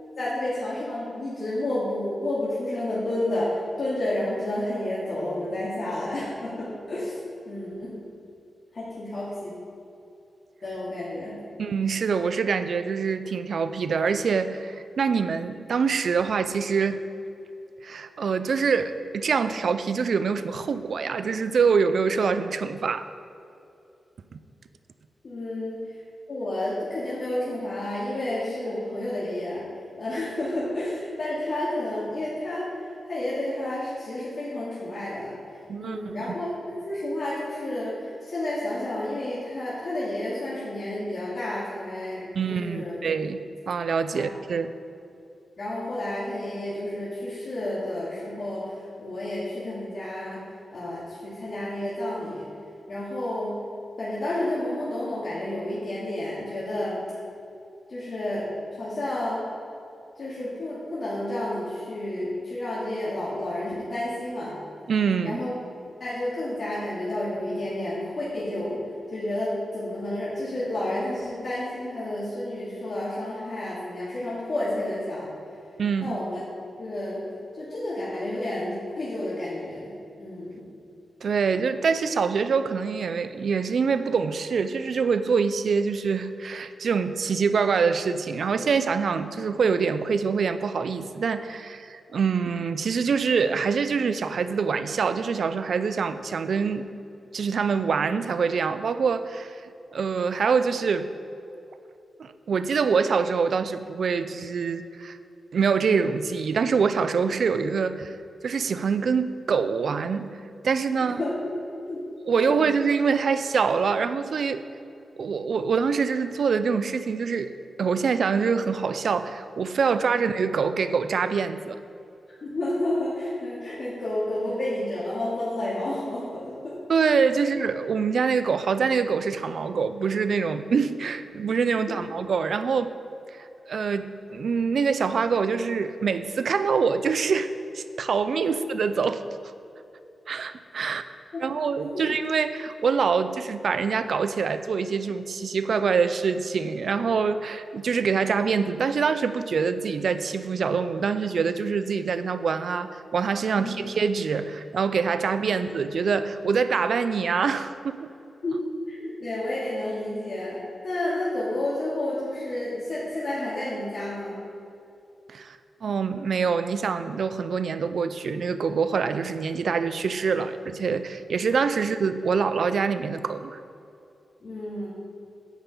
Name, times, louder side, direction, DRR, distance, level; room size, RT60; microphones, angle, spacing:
voice 1, 0.1-7.2 7.4-7.9 8.7-9.5 10.6-11.4 25.2-25.8 26.3-29.7 30.0-32.8 33.1-35.3 35.8-43.0 44.1-44.2 45.6-50.4 50.7-52.5 52.9-53.6 54.0-57.0 57.9-58.5 58.8-59.4 60.2-64.5 65.2-65.5 66.0-68.8 69.1-75.3 76.0-76.4 76.8-77.2 77.6-79.9 80.2-80.6 111.0-111.3 111.8-112.0 112.3-112.7 120.1-120.2 122.4-126.7 131.9-132.0 138.5-138.6 141.9-142.0 153.6-153.7 158.4-158.5 158.9-160.6 160.8-164.4 174.4-174.9, left 1 dB, 60° left, -9 dB, 2.7 m, -30 dB
voice 2, 11.6-17.1 17.8-23.0 35.7-36.2 42.3-43.4 43.7-44.7 64.9-65.4 75.8-76.2 81.2-96.9 97.3-99.6 99.9-101.1 102.2-105.2 105.5-108.2 108.4-110.3 110.6-111.2 112.2-114.6 115.2-117.5 117.8-121.8 126.9-132.9 133.3-139.3 140.3-141.0 141.4-158.1 165.3-165.6 165.8-173.6, right 5 dB, 75° right, 11 dB, 0.5 m, -25 dB
10.0 x 5.4 x 8.0 m, 2.7 s
cardioid pair, 70°, 0 cm